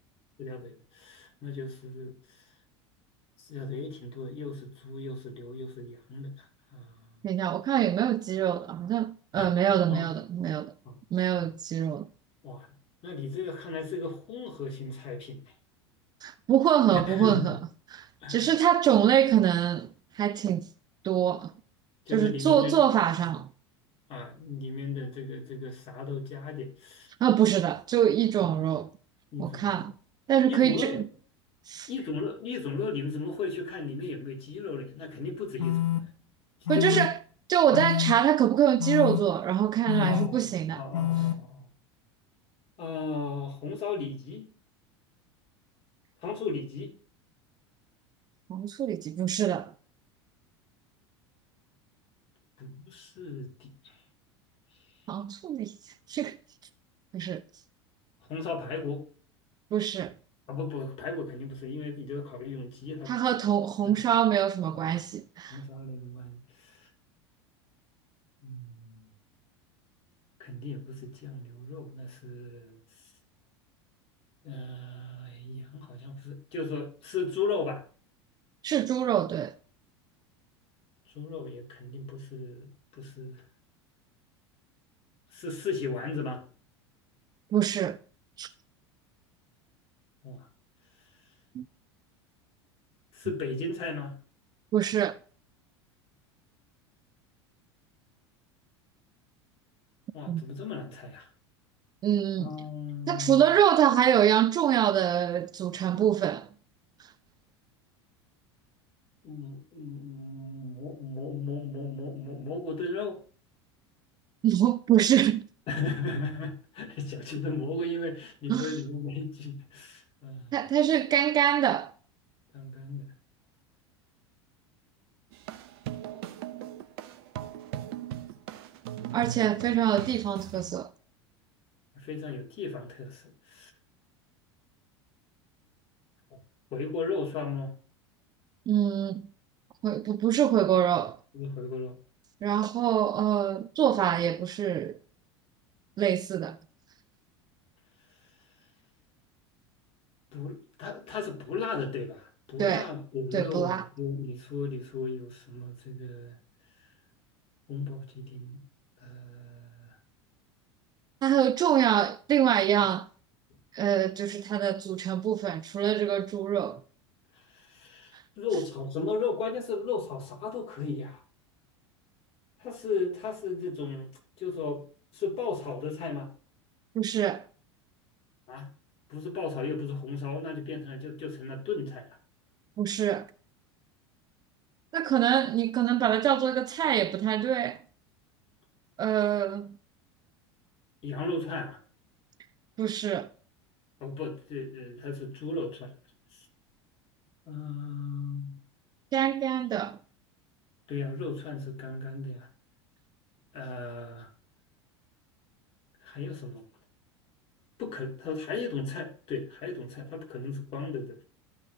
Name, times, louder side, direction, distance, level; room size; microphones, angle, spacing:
voice 1, 0.4-2.4 3.4-7.1 9.4-9.5 9.9-10.1 10.8-11.0 11.4-11.5 12.4-12.7 13.0-15.4 16.9-17.6 18.2-18.5 22.1-22.8 24.1-27.1 28.4-28.5 29.3-29.9 30.5-31.0 31.9-36.1 36.7-37.1 37.7-37.8 39.9-41.7 42.8-44.5 46.2-46.9 52.6-54.0 58.3-59.1 60.5-63.1 63.8-64.0 65.5-66.9 68.4-69.1 70.4-72.8 74.4-77.8 81.1-83.4 85.3-86.4 90.2-90.5 93.1-94.2 100.1-101.3 102.4-103.5 109.2-113.2 115.7-120.5 122.5-123.1 131.9-133.7 136.3-136.4 136.7-137.7 141.3-142.0 148.2-148.3 150.3-156.3 157.7-158.6 159.0-160.0 167.3-171.2 172.6-174.1 174.4-174.8 175.1-176.3 178.5-178.7 179.1-182.1 191.0-191.8 194.0-195.9 196.3-196.5 197.5-198.6 200.9-202.5 203.5-204.3 206.0-206.6 207.8-211.2, left 4 dB, 40° left, 2.7 m, -36 dB
voice 2, 7.2-10.7 11.1-12.1 16.2-17.6 17.9-19.9 20.1-20.7 21.0-21.5 22.1-23.5 27.2-28.9 29.4-29.9 30.3-31.0 31.7-31.9 36.7-37.2 37.5-40.8 48.5-49.7 55.1-55.7 56.1-56.4 57.1-57.4 59.7-60.1 63.1-65.6 78.6-79.5 87.5-88.0 88.4-88.5 91.6-91.7 94.7-95.1 100.3-100.4 102.0-102.5 103.1-106.5 114.4-115.5 118.5-118.8 120.5-121.9 129.1-130.9 138.7-139.2 139.8-141.2 142.4-145.0 146.0-146.6 152.6-152.9 153.3-153.8 161.2-163.1 163.7-166.8 177.0-177.4 182.8-183.3 184.9-187.8 189.0-189.7 192.8-193.3 199.1-200.0, right 10 dB, 30° right, 0.3 m, -25 dB
sound 1, 35.6-36.0 36.7-37.1 37.7-38.1 38.8-39.2 39.9-40.3 40.9-41.3, left 13 dB, 70° left, 0.8 m, -26 dB
sound 2, 125.3-130.7, right 12 dB, 60° right, 0.8 m, -39 dB
13.5 x 5.6 x 2.8 m
figure-of-eight pair, 80°, 15 cm